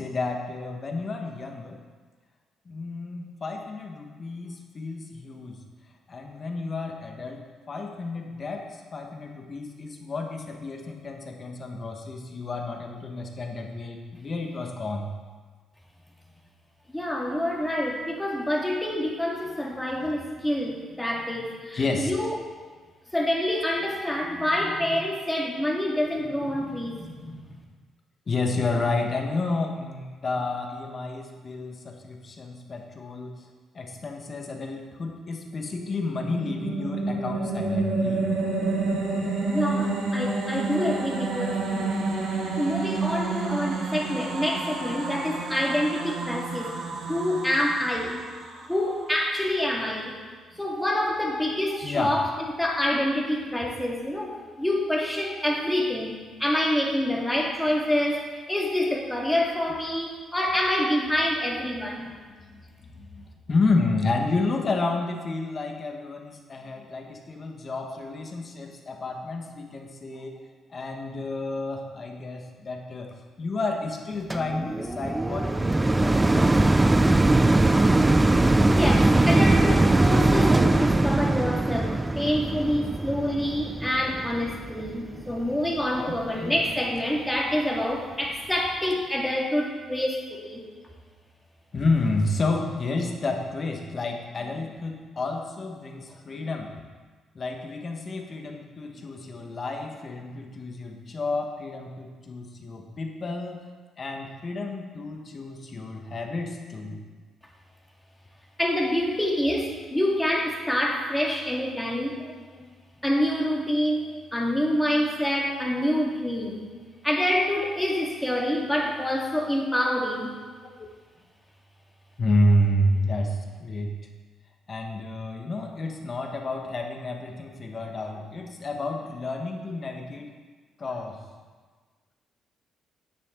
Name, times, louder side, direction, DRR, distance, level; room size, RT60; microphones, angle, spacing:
voice 1, 0.0-1.8 2.6-5.6 6.1-8.7 8.9-15.1 21.7-22.1 28.3-33.3 33.7-38.3 51.8-52.1 62.4-70.3 70.7-73.1 73.4-76.5 85.9-86.6 91.7-96.7 97.3-103.6 104.0-107.0 112.2-112.7 120.6-120.9 122.2-123.9 124.7-130.3 130.8-131.2, left 2 dB, 40° left, 3 dB, 1.5 m, -30 dB
voice 2, 16.9-22.4 23.1-27.4 39.5-42.2 42.6-46.8 47.1-48.3 48.7-50.2 50.5-62.1 78.4-90.7 108.6-112.3 113.0-116.7 117.0-120.4, left 1 dB, 5° left, -1 dB, 2.1 m, -27 dB
sound 1, 35.8-49.1, right 3 dB, 70° right, 1.9 m, -29 dB
sound 2, 74.3-85.6 86.2-86.3, right 2 dB, 15° right, 0.5 m, -21 dB
10.0 x 9.4 x 3.9 m, 1.4 s
cardioid pair, 90°, 0 cm